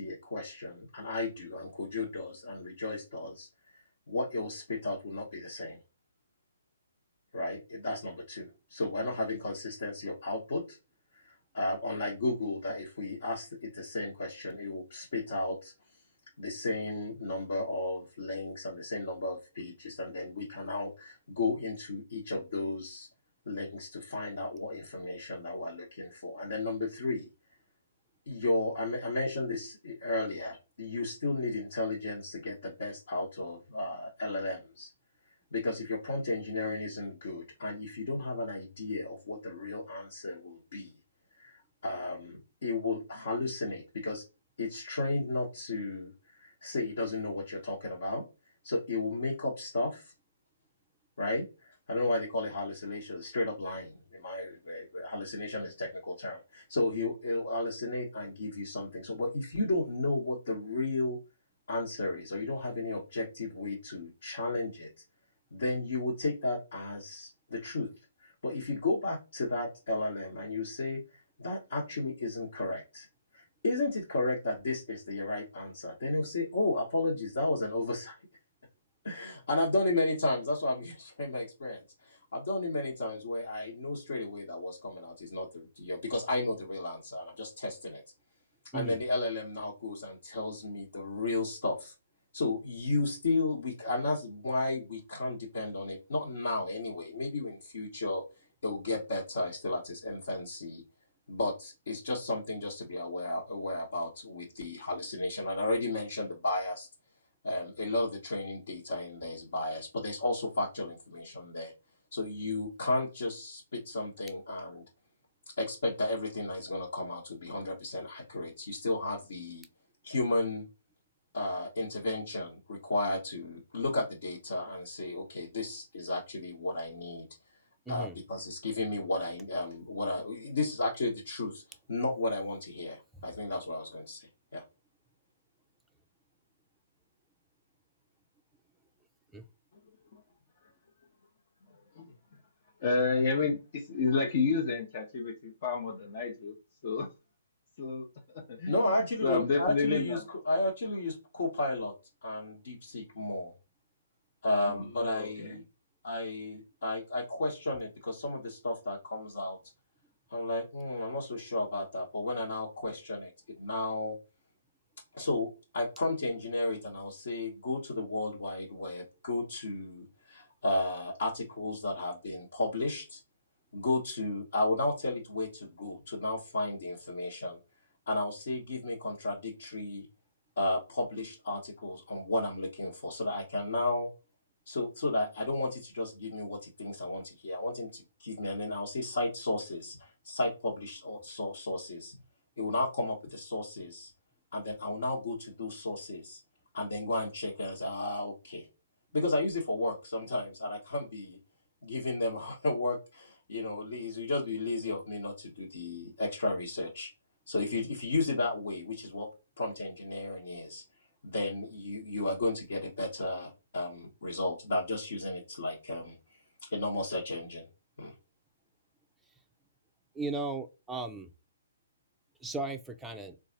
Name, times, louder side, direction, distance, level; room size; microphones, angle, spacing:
voice 1, 0.0-3.5 4.1-5.8 7.3-10.8 11.2-15.7 16.4-23.1 23.5-27.3 28.3-34.9 35.5-40.9 41.4-41.6 41.8-44.2 44.6-46.1 46.4-48.2 48.6-50.1 51.2-61.2 61.7-64.9 65.5-67.9 68.2-73.1 73.3-78.1 79.0-88.0 88.7-91.9 92.3-98.2 98.6-100.8 101.3-106.9 107.4-111.7 112.1-114.8 115.6-119.6 120.0-120.6 121.3-127.3 127.9-131.6 131.9-134.6 148.7-150.2 150.5-151.9 152.2-153.5 154.4-155.6 156.0-159.6 160.3-163.3 163.6-164.2 165.1-165.5 165.7-173.2 173.7-177.6 178.1-180.0 180.6-184.1 184.7-192.2 192.6-194.1 194.5-196.4 196.7-198.7 199.1-201.4 201.8-207.1 207.5-209.3 209.6-210.8 211.2-216.2 216.7-217.6 218.0-218.1, left 2 dB, 65° left, 1.2 m, -33 dB
voice 2, 127.9-128.2 139.3-139.4 220.1-221.3 222.4-223.4, right 2 dB, 5° right, 0.4 m, -36 dB
voice 3, 141.7-142.1 142.8-146.5 146.8-147.1 147.8-148.9 149.2-150.2 154.6-155.6, left 4 dB, 45° left, 0.7 m, -31 dB
3.9 x 2.4 x 2.6 m
figure-of-eight pair, 135°, 0 cm